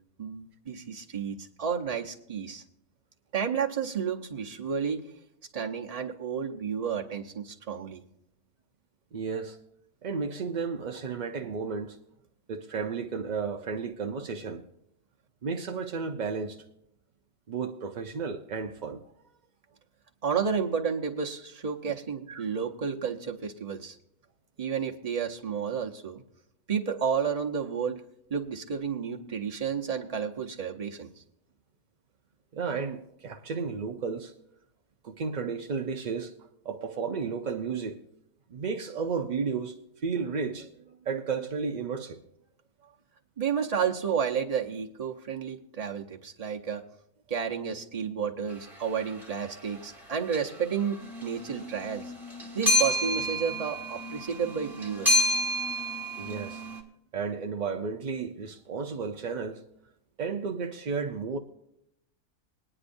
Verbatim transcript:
busy streets, or night skis. Time lapses looks visually stunning and hold viewer attention strongly. Yes, and mixing them uh, cinematic moments with family con- uh, friendly conversation makes our channel balanced, both professional and fun. Another important tip is showcasing local culture festivals. Even if they are small also, people all around the world look discovering new traditions and colorful celebrations. Yeah, and capturing locals, cooking traditional dishes, or performing local music makes our videos feel rich and culturally immersive. We must also highlight the eco-friendly travel tips like uh, carrying a steel bottles, avoiding plastics, and respecting natural trails. These positive messages are appreciated by viewers. Yes, and environmentally responsible channels tend to get shared more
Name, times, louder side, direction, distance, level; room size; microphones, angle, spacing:
voice 1, 0.2-2.6 3.3-5.0 5.5-8.0 20.2-24.0 24.6-26.2 26.7-28.0 28.3-31.1 43.4-46.8 47.3-52.1 52.5-55.2, right 7 dB, 30° right, 0.8 m, -31 dB
voice 2, 9.1-9.6 10.0-12.0 12.5-14.6 15.4-16.6 17.5-19.0 22.3-22.4 32.5-34.3 35.0-36.3 36.6-38.0 38.5-42.2 42.8-42.9 56.2-56.6 57.1-59.6 60.2-61.4, right 5 dB, 60° right, 0.4 m, -33 dB
sound 1, 49.0-49.2 50.3-50.7 51.0-56.8, left 1 dB, ahead, 1.4 m, -29 dB
21.0 x 9.9 x 2.6 m
omnidirectional pair, 1.6 m